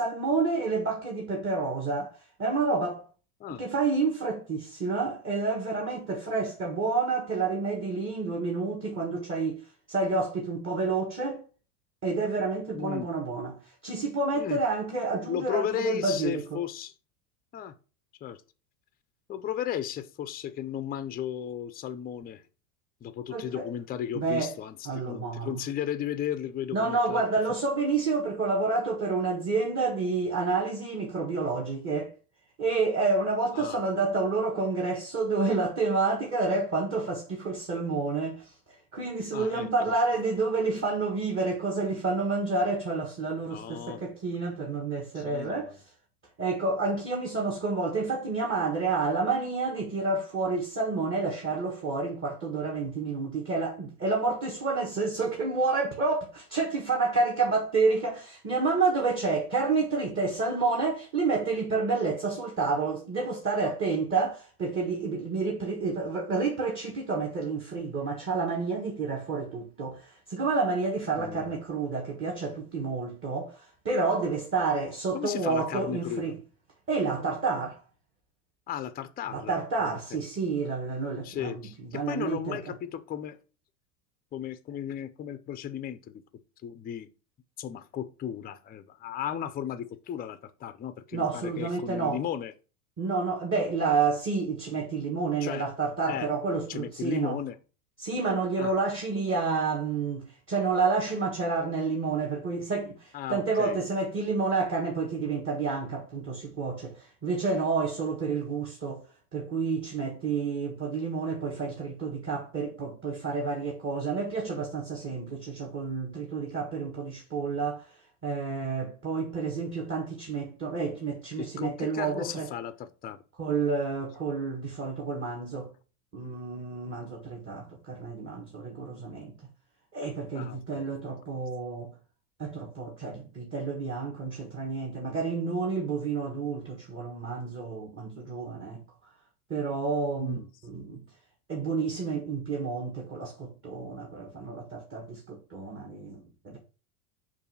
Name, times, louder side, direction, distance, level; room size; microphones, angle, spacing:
voice 1, 0.0-3.0 3.6-9.6 9.9-11.5 12.0-16.4 23.3-23.7 24.1-24.5 24.9-25.6 26.7-32.1 32.6-45.7 46.4-76.4 76.9-77.8 79.3-81.6 81.9-82.6 91.1-92.2 93.0-97.4 98.0-109.0 109.3-117.9 118.2-122.5 123.4-125.7 126.1-129.4 129.9-131.9 132.4-138.8 139.5-140.4 140.6-141.1 141.5-146.6, right 4 dB, 30° right, 1.7 m, -29 dB
voice 2, 12.7-13.1 14.3-14.6 15.3-16.9 17.5-17.7 18.2-18.4 19.3-22.4 23.0-27.3 33.5-33.8 39.3-39.9 43.5-44.0 45.1-45.8 71.2-71.6 75.1-76.2 77.2-77.3 78.7-80.2 81.2-83.4 84.3-86.2 86.6-87.1 87.6-92.5 95.4-95.7 96.1-96.3 96.7-97.6 98.6-98.7 103.1-103.8 121.3-123.2 126.9-127.0 130.3-130.9 140.2-140.5, left 9 dB, 20° left, 0.5 m, -35 dB
6.8 x 2.7 x 5.5 m
supercardioid pair, 120°, 44 cm